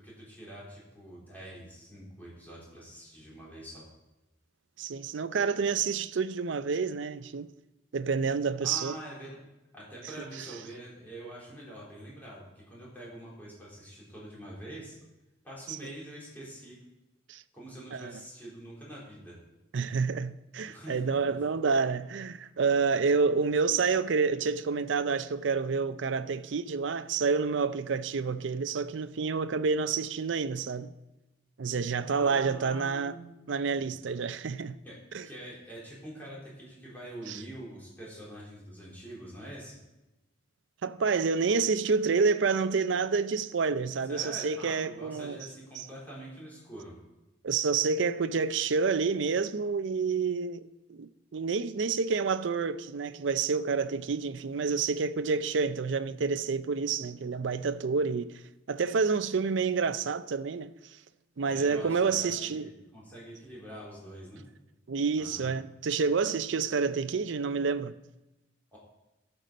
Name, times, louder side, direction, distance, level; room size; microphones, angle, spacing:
voice 1, 0.0-3.8 8.6-9.4 9.7-15.0 15.4-16.8 17.5-19.4 20.7-21.4 32.1-33.5 33.7-33.9 34.8-35.0 35.2-39.8 44.0-47.0 61.4-64.4 65.2-65.5 68.7-68.8, right 1 dB, 10° left, 3.9 m, -45 dB
voice 2, 4.8-7.5 7.9-8.9 15.7-15.8 17.3-17.4 17.9-18.1 19.7-30.9 31.6-33.2 33.5-34.8 35.1-35.3 37.3-37.4 40.8-45.4 45.8-45.9 47.4-58.4 58.7-60.7 61.4-62.7 64.9-67.9, right 5 dB, 75° right, 0.5 m, -28 dB
11.5 x 6.7 x 5.2 m
head